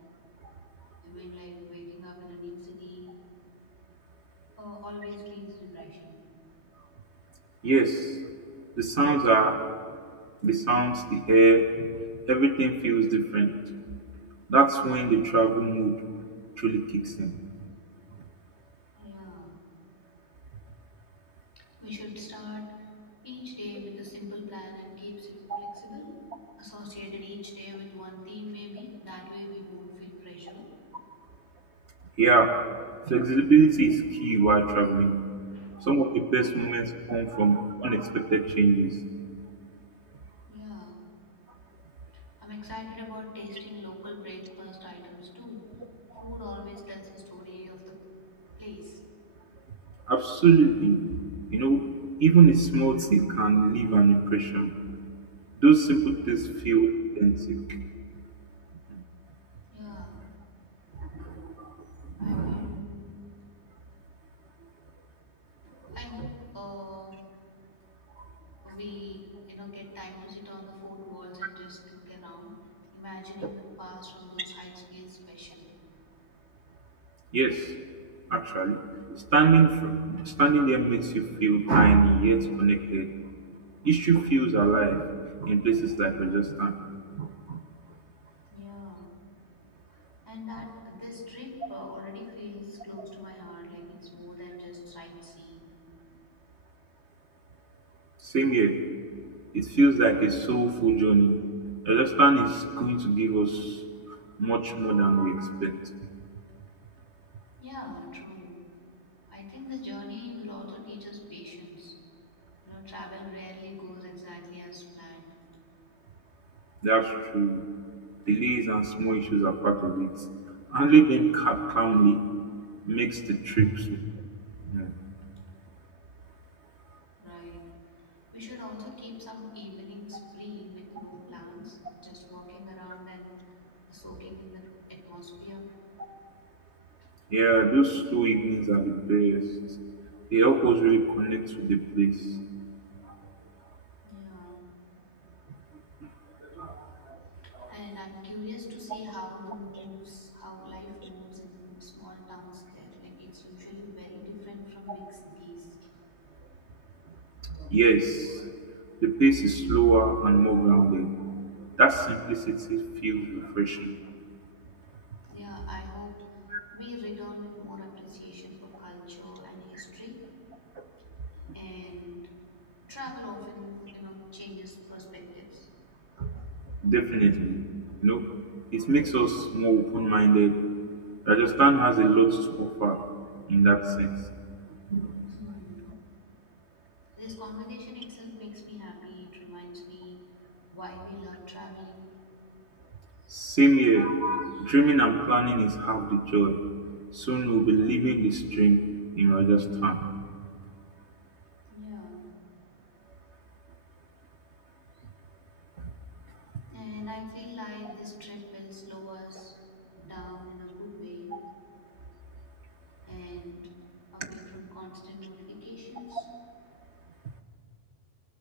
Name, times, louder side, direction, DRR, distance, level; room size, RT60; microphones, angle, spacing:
voice 1, 1.0-3.1 4.6-6.2 8.5-8.6 19.0-19.6 21.6-22.9 23.2-26.2 26.6-30.8 35.5-35.8 37.3-37.4 40.5-41.0 42.1-45.6 46.2-48.0 48.6-49.0 59.7-60.2 62.2-63.0 64.6-64.7 65.8-67.2 68.6-72.6 72.9-75.7 88.5-89.1 89.6-95.7 97.5-97.8 107.6-108.6 109.3-112.0 112.6-115.3 123.4-123.8 127.2-127.6 128.0-133.3 133.9-135.7 137.0-137.1 144.0-144.6 147.3-156.0 165.2-170.2 171.5-172.2 172.9-175.7 185.3-185.9 187.2-190.2 190.7-192.1 201.7-202.2 206.7-209.6 210.0-211.3 213.1-213.7 214.1-216.3, left 2 dB, 20° left, 0 dB, 6.2 m, -43 dB
voice 2, 7.6-8.2 8.8-9.6 10.4-12.0 12.3-13.6 14.5-16.0 16.6-17.4 32.2-32.5 33.1-35.3 35.8-39.0 50.1-51.1 51.5-54.8 55.6-57.6 58.9-59.0 61.2-61.7 62.2-62.8 77.3-77.7 78.3-78.8 79.1-83.1 83.8-85.1 85.4-86.8 87.2-87.6 98.2-98.8 99.5-101.5 101.8-103.8 104.4-105.8 116.8-117.7 118.3-120.2 120.7-122.2 122.9-123.9 124.7-124.9 137.3-139.5 140.3-142.3 146.4-146.9 147.6-147.7 157.5-158.4 159.0-161.1 161.8-164.0 166.5-166.6 176.2-176.3 176.8-177.6 178.0-178.3 178.7-180.6 181.3-183.0 183.5-184.2 184.9-185.3 193.3-196.6 197.1-198.9 199.2-200.1, right 4 dB, 60° right, 5 dB, 1.6 m, -23 dB
29.0 x 28.0 x 7.1 m, 2.1 s
omnidirectional pair, 1.3 m